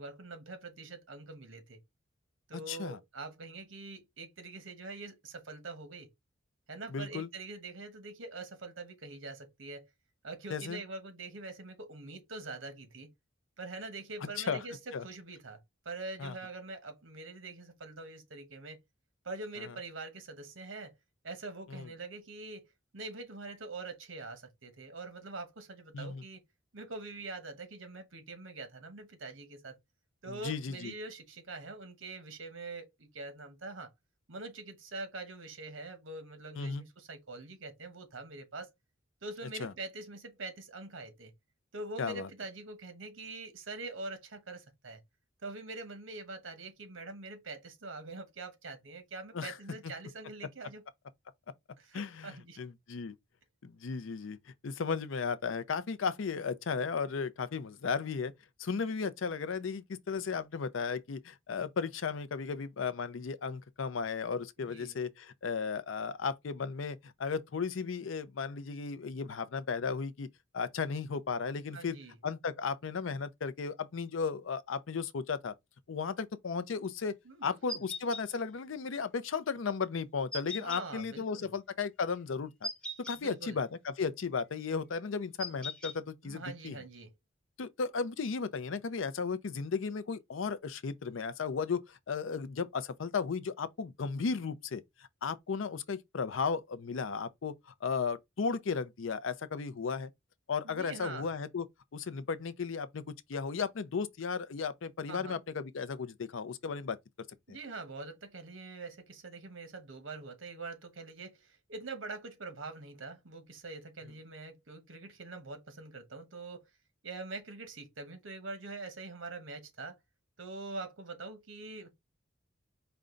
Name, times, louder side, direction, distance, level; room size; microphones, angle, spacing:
voice 1, 0.0-1.8 2.5-6.1 6.7-9.9 10.2-13.1 13.6-18.8 19.2-20.9 21.2-22.7 22.9-26.4 26.7-29.8 30.2-33.9 34.3-38.7 39.2-41.3 41.7-45.0 45.4-50.8 51.8-52.6 64.6-65.0 71.7-72.2 77.2-77.8 80.6-81.5 83.1-83.6 86.2-87.1 100.6-101.3 105.1-105.4 107.5-116.6 117.0-120.0 120.4-121.9, right 3 dB, 75° right, 1.1 m, -44 dB
voice 2, 2.7-3.0 6.9-7.3 10.5-10.8 14.2-14.6 14.9-15.0 16.2-16.3 21.7-21.9 25.9-26.2 30.3-30.9 36.6-36.8 39.6-39.7 42.0-42.3 49.3-49.5 51.9-53.2 53.6-58.3 58.6-70.3 70.5-72.0 72.2-75.5 75.9-77.1 77.4-82.7 83.1-86.8 87.6-97.5 97.8-100.1 100.5-101.7 101.9-107.0 107.5-107.6, left 5 dB, 75° left, 0.5 m, -35 dB
sound 1, 77.7-78.2 80.3-80.8 82.6-83.2 85.4-85.9, left 2 dB, 5° left, 0.9 m, -39 dB
5.0 x 2.2 x 3.7 m
head